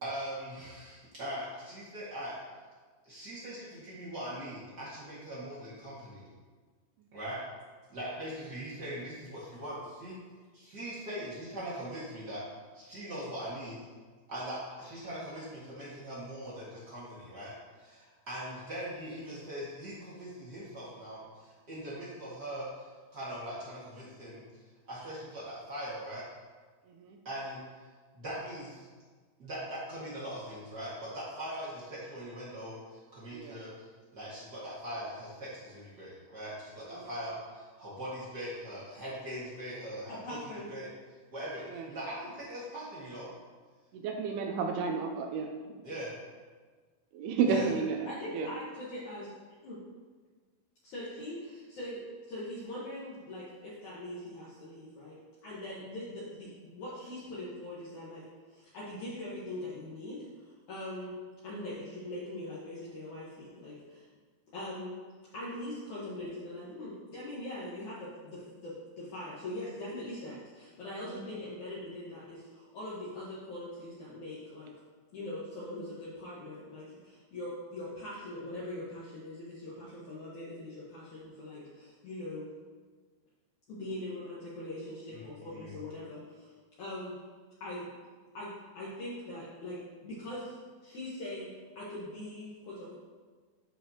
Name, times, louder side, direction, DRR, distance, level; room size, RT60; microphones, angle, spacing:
voice 1, 0.0-2.3 3.0-6.3 7.1-7.4 7.9-10.2 10.5-12.4 12.7-13.8 14.3-17.5 17.8-24.4 24.9-26.3 27.2-27.6 28.1-28.9 29.4-33.7 34.1-40.4 40.7-40.9 41.3-43.3 45.8-46.1 47.5-47.7 85.1-85.3 85.5-85.8, equal, 45° right, -9 dB, 1.3 m, -41 dB
voice 2, 40.1-40.7 47.5-47.7 48.1-49.3 49.6-49.8 50.8-64.1 64.5-65.0 65.3-74.8 75.1-82.5 83.7-86.5 86.8-87.2 87.6-87.9 88.3-90.5 90.8-93.0, left 1 dB, 65° left, -8 dB, 2.1 m, -42 dB
voice 3, 43.9-45.7 47.1-48.0 48.3-48.5 71.1-71.2, right 5 dB, 80° right, 3 dB, 2.4 m, -32 dB
13.0 x 4.8 x 2.9 m, 1.5 s
omnidirectional pair, 5.0 m